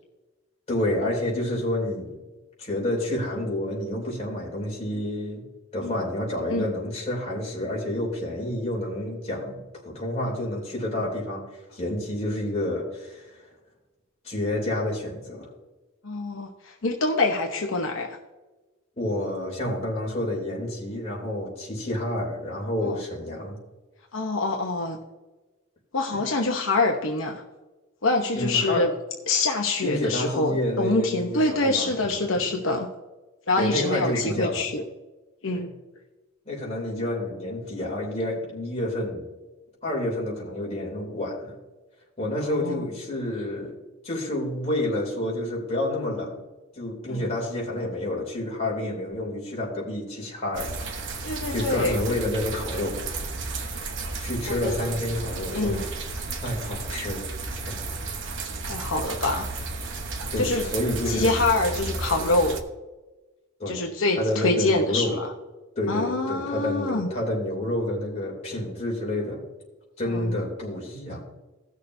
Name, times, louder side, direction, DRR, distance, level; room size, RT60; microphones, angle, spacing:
voice 1, 0.7-2.2 2.6-5.4 5.7-11.4 11.7-13.3 14.2-15.5 19.0-23.6 28.3-28.8 29.8-32.4 33.6-34.6 35.5-35.7 36.4-39.3 39.8-41.5 42.2-43.8 44.0-46.4 46.8-51.1 51.5-53.0 53.6-53.9 54.2-55.9 56.4-57.3 57.6-57.8 60.3-61.4 63.6-63.8 64.2-65.2 65.7-69.4 70.0-71.2, left 1 dB, 30° left, -2 dB, 3.0 m, -29 dB
voice 2, 16.0-18.2 22.8-23.0 24.1-25.0 25.9-27.4 28.0-28.9 29.3-32.9 33.5-34.8 35.4-35.7 42.6-42.9 47.1-47.2 51.2-52.0 54.5-54.7 55.5-55.8 58.6-59.5 60.4-60.7 61.1-62.6 63.7-65.3 65.9-67.1 70.0-70.3, left 2 dB, 70° left, 2 dB, 0.9 m, -25 dB
sound 1, 50.5-62.6, right 3 dB, 60° right, 1.0 m, -33 dB
17.0 x 6.5 x 2.7 m, 1.1 s
head